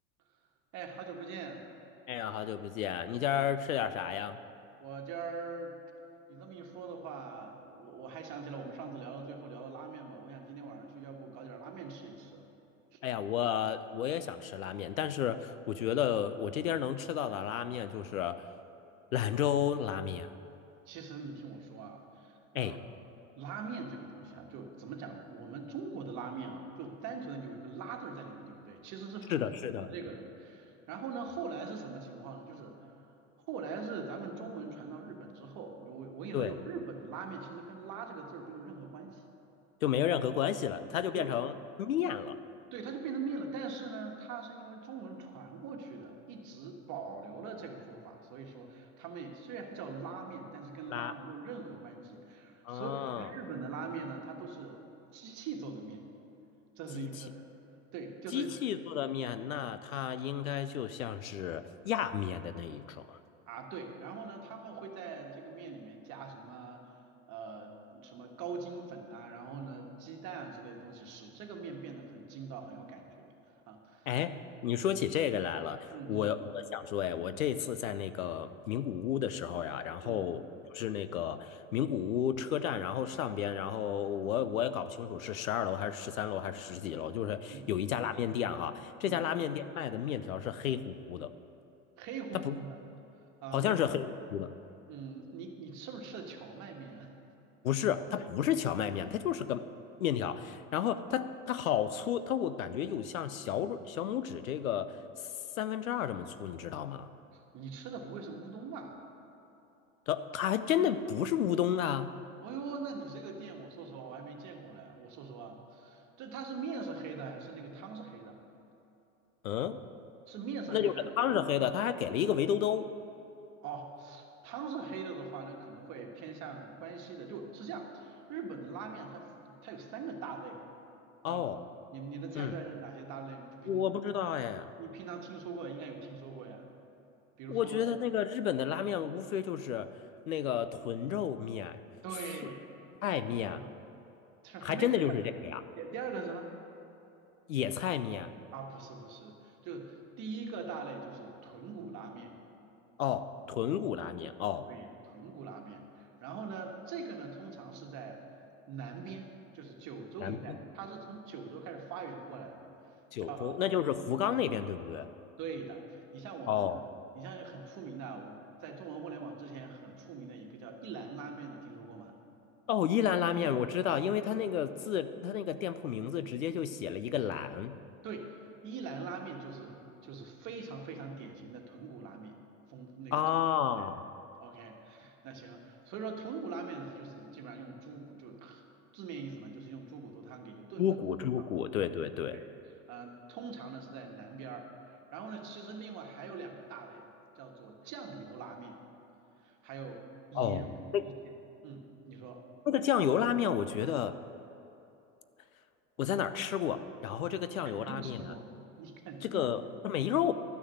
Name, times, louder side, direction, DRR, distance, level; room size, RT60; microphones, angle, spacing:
voice 1, 0.7-1.6 4.8-5.8 6.3-12.5 12.9-13.0 20.9-22.8 23.4-29.5 29.8-33.1 33.5-39.2 41.1-41.3 42.7-54.8 55.1-56.1 56.8-57.4 57.9-58.5 63.5-66.9 67.3-73.3 73.7-74.1 75.9-76.3 80.0-80.2 87.5-87.7 89.0-89.2 92.0-92.8 93.4-93.8 94.9-97.1 107.3-109.0 112.4-118.4 120.3-121.4 123.6-130.6 131.2-131.5 131.9-133.9 134.8-136.6 137.4-137.9 142.0-142.6 143.0-143.7 144.0-144.1 144.4-145.2 145.7-146.5 148.5-152.4 154.7-158.2 158.7-159.3 159.5-163.6 165.4-166.8 167.1-172.2 178.0-178.3 178.6-182.4 182.7-183.4 183.8-183.9 184.4-188.7 188.9-190.9 191.4-191.5 192.3-192.4 192.9-197.1 197.3-198.8 199.4-200.0 200.3-200.8 201.0-201.1 201.6-202.4 207.3-207.4 207.7-208.5 208.8-209.4, right 5 dB, 45° right, 3 dB, 1.6 m, -43 dB
voice 2, 2.1-4.4 13.0-18.4 19.1-20.3 22.5-22.8 29.3-29.9 36.3-36.5 39.8-41.5 41.8-42.4 50.9-51.1 52.6-53.3 56.9-57.1 58.3-63.2 74.1-74.3 74.6-80.4 80.7-91.3 92.4-92.6 93.5-94.5 97.6-99.6 100.0-105.0 105.6-107.1 110.1-112.1 119.4-119.8 120.7-122.9 131.2-131.6 132.4-132.6 133.7-134.7 137.5-139.9 140.3-141.8 143.0-143.6 144.6-145.6 147.5-148.3 153.0-154.7 160.2-160.6 163.1-165.1 166.5-166.8 172.7-177.8 183.1-184.1 190.8-192.4 200.3-201.0 202.7-204.2 206.0-208.2 209.2-210.3, left 10 dB, 85° left, 13 dB, 0.6 m, -32 dB
12.0 x 6.4 x 7.8 m, 2.9 s
hypercardioid pair, 90°, 41 cm